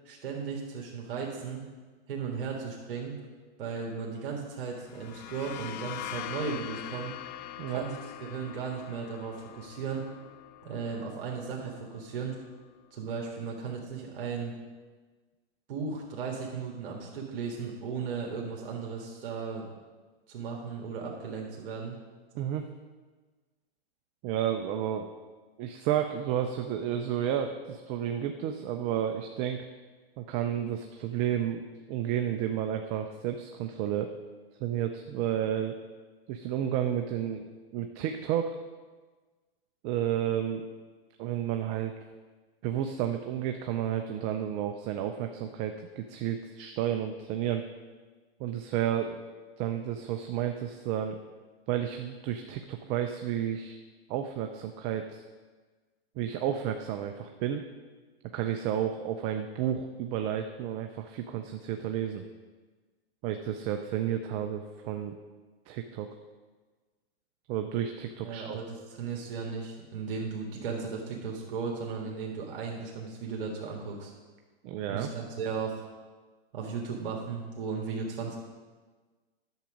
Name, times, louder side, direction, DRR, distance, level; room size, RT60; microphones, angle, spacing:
voice 1, 0.1-1.6 2.1-3.1 3.6-7.1 7.7-10.0 10.6-12.4 12.9-14.5 15.7-19.7 20.3-22.0 68.2-74.1 74.9-75.8 76.5-78.4, right 5 dB, 60° right, -1 dB, 1.9 m, -36 dB
sound 1, 4.8-12.4, left 13 dB, 45° left, 0.5 m, -43 dB
voice 2, 22.3-22.7 24.2-25.1 25.6-29.7 30.2-31.6 31.9-34.1 34.6-35.7 36.3-37.5 37.7-38.6 39.8-40.7 41.2-41.9 42.6-47.6 48.4-49.2 49.6-51.2 51.7-53.8 54.1-55.2 56.2-57.6 58.3-62.2 63.2-65.1 65.7-66.1 67.5-68.6 74.6-75.1, right 10 dB, 20° right, 6 dB, 0.3 m, -31 dB
10.5 x 7.0 x 5.0 m, 1.4 s
hypercardioid pair, 130°, 31 cm